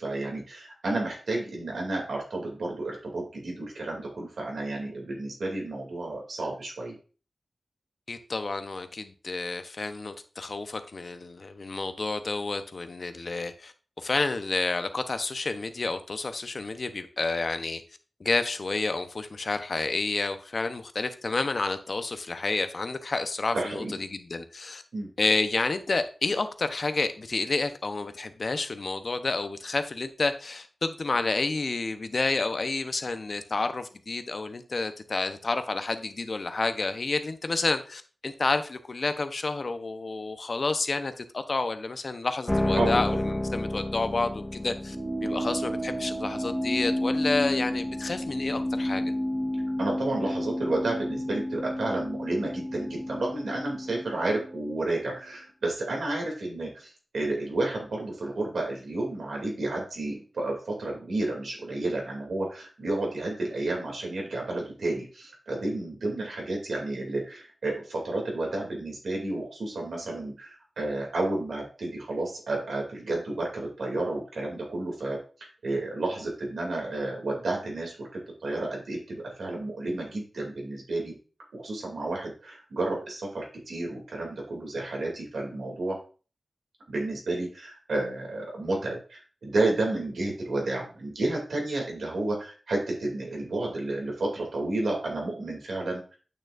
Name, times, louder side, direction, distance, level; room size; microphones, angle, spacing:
voice 1, 0.0-7.0 23.5-23.9 24.9-25.1 42.8-43.0 49.8-75.2 75.6-78.1 78.4-81.2 81.5-86.0 86.9-96.2, right 2 dB, 90° right, 2.4 m, -31 dB
voice 2, 8.1-17.8 18.2-24.8 25.2-45.0 45.2-49.1, left 3 dB, 60° left, 0.7 m, -30 dB
sound 1, 42.5-54.8, left 1 dB, 25° left, 0.6 m, -31 dB
sound 2, 44.9-49.7, right 2 dB, 40° right, 0.4 m, -36 dB
8.7 x 6.5 x 2.5 m
cardioid pair, 50°, 0 cm